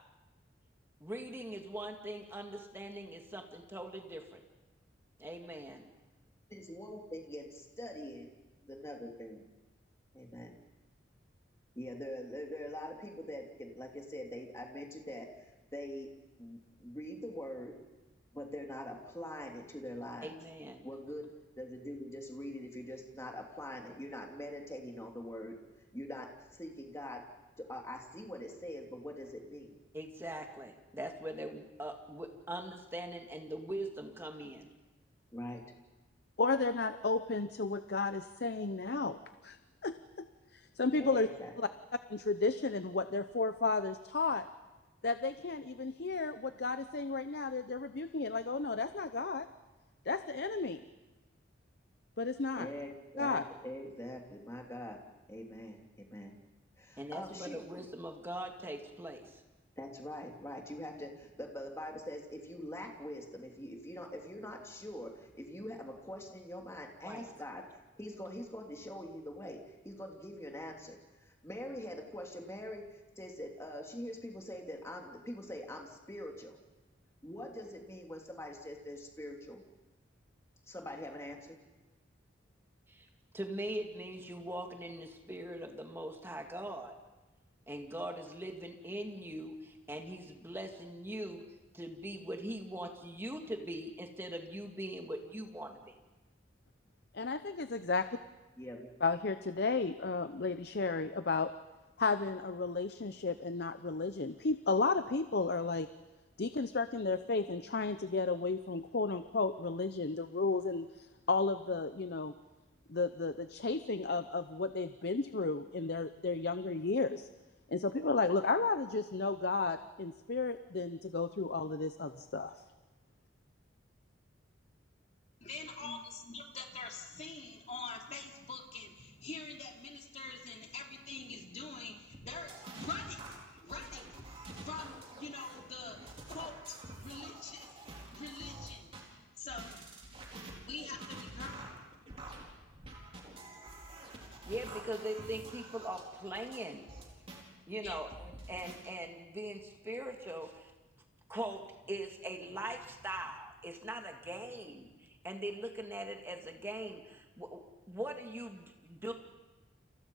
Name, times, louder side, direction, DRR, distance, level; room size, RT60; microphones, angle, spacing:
voice 1, 1.0-4.4 5.2-5.9 20.2-20.9 29.9-34.7 57.0-59.4 67.0-67.3 82.9-83.1 83.3-87.0 87.7-91.4 91.7-96.0 144.4-146.8 147.7-150.7 151.3-157.6 157.9-159.1, right 1 dB, 15° right, 3 dB, 2.3 m, -42 dB
voice 2, 6.5-8.3 8.7-9.4 10.1-10.5 11.7-16.1 16.4-17.8 18.3-20.3 20.8-25.6 25.9-27.2 27.6-29.8 35.3-35.6 41.0-41.5 52.6-55.0 55.3-56.4 56.8-57.6 59.8-67.6 68.0-76.6 77.2-79.6 80.7-81.6 98.6-98.9 125.8-126.0, left 1 dB, 15° left, 1 dB, 3.1 m, -44 dB
voice 3, 36.4-39.6 39.8-40.3 40.5-41.3 41.6-41.7 42.1-44.5 45.0-49.5 50.1-50.8 52.2-52.7 53.2-53.4 97.1-98.1 99.0-101.5 102.0-105.9 106.4-112.3 112.9-117.3 117.7-122.6, left 3 dB, 55° left, 11 dB, 0.7 m, -33 dB
voice 4, 125.4-137.7 138.1-139.8 140.5-142.1 147.8-148.0 154.2-154.3 154.8-155.0, left 4 dB, 35° left, 2 dB, 3.1 m, -45 dB
sound 1, 132.1-139.0 139.5-147.4 147.8-148.7, right 2 dB, 30° right, 5.0 m, -48 dB
30.0 x 27.5 x 5.6 m, 1.1 s
head